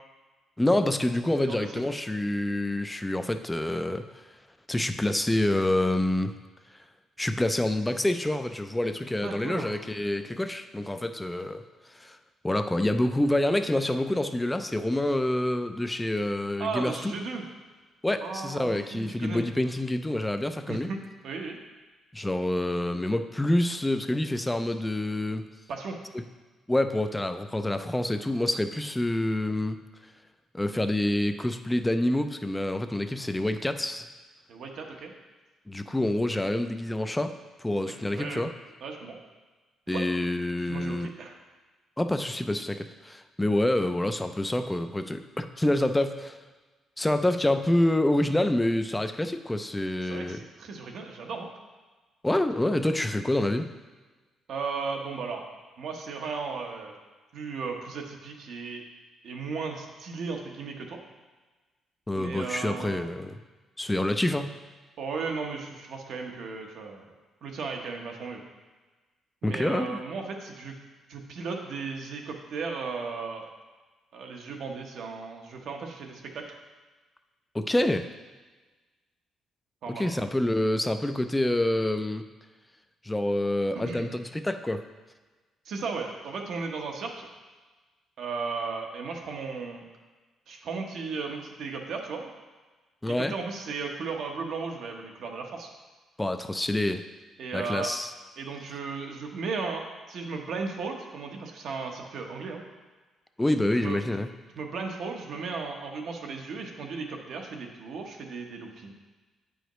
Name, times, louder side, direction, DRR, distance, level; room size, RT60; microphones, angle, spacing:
voice 1, 0.6-4.2 4.7-6.3 7.2-11.6 12.0-12.2 12.4-17.1 18.0-20.9 22.1-25.4 26.1-26.2 26.7-29.8 30.5-34.1 35.7-37.3 37.6-38.5 39.9-41.1 42.0-46.4 47.0-50.4 52.2-53.7 62.1-63.3 63.8-64.5 69.4-70.0 77.5-78.1 79.9-82.3 83.0-84.8 93.0-93.3 96.2-97.0 97.5-98.1 103.4-104.3, left 1 dB, 10° left, 8 dB, 0.4 m, -27 dB
voice 2, 1.4-1.9 9.2-9.7 16.6-17.4 18.2-19.4 20.7-21.6 25.7-26.0 34.5-35.1 38.1-38.5 38.8-39.2 39.9-40.0 40.7-41.3 50.0-51.5 54.5-55.5 55.8-57.0 57.3-58.8 59.2-61.0 62.1-63.1 65.0-67.1 67.4-68.4 69.4-70.8 71.1-73.4 74.1-76.6 79.8-80.1 83.8-84.2 85.7-87.3 88.2-89.8 90.5-92.3 93.1-95.7 97.4-97.9 98.4-102.6 103.7-104.2 104.5-108.9, right 4 dB, 70° right, 2 dB, 1.0 m, -35 dB
8.9 x 4.8 x 3.1 m, 1.3 s
cardioid pair, 90°, 0 cm